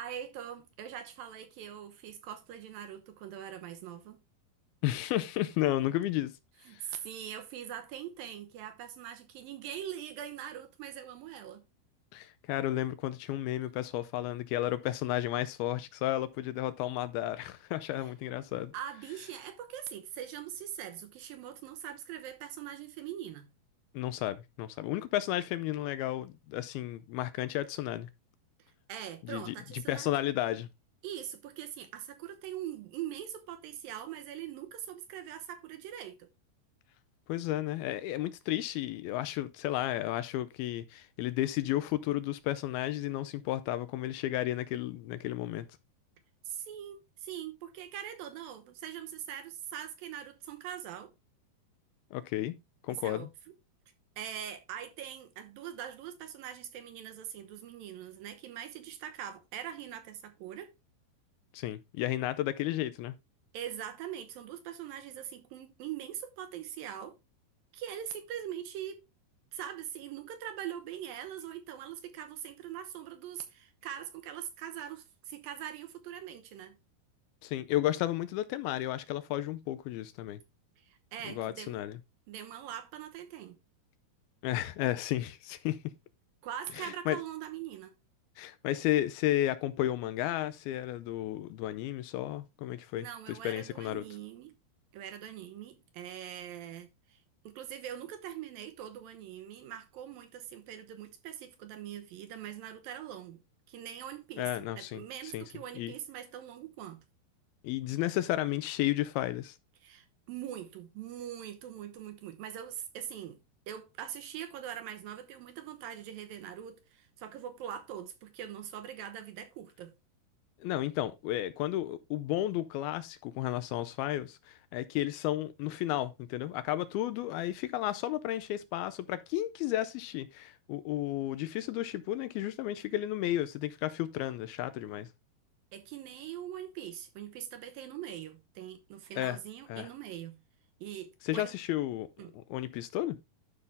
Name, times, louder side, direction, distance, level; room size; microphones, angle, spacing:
voice 1, 0.0-4.2 6.7-11.6 18.7-23.5 28.9-30.1 31.0-36.3 46.5-51.1 52.9-53.3 54.2-60.7 63.5-67.2 67.7-69.0 69.5-76.8 80.8-81.9 82.3-83.6 86.4-87.9 93.0-94.6 94.9-97.2 97.4-103.4 103.7-104.5 104.8-107.0 109.8-113.4 113.7-119.9 135.7-140.4 140.8-141.6 142.2-142.3, right 10 dB, 70° right, 2.5 m, -42 dB
voice 2, 4.8-6.3 6.7-6.8 12.1-18.7 23.9-28.1 29.2-30.7 37.3-45.7 52.1-52.5 52.8-53.3 61.5-63.2 77.4-80.4 81.2-82.0 84.4-85.8 86.7-87.2 88.4-94.0 104.4-105.4 105.7-105.9 107.6-109.6 120.6-135.1 139.2-139.4 139.7-139.9 141.2-142.1 142.3-143.2, left 14 dB, 80° left, 2.4 m, -33 dB
12.0 x 5.5 x 3.5 m
omnidirectional pair, 4.6 m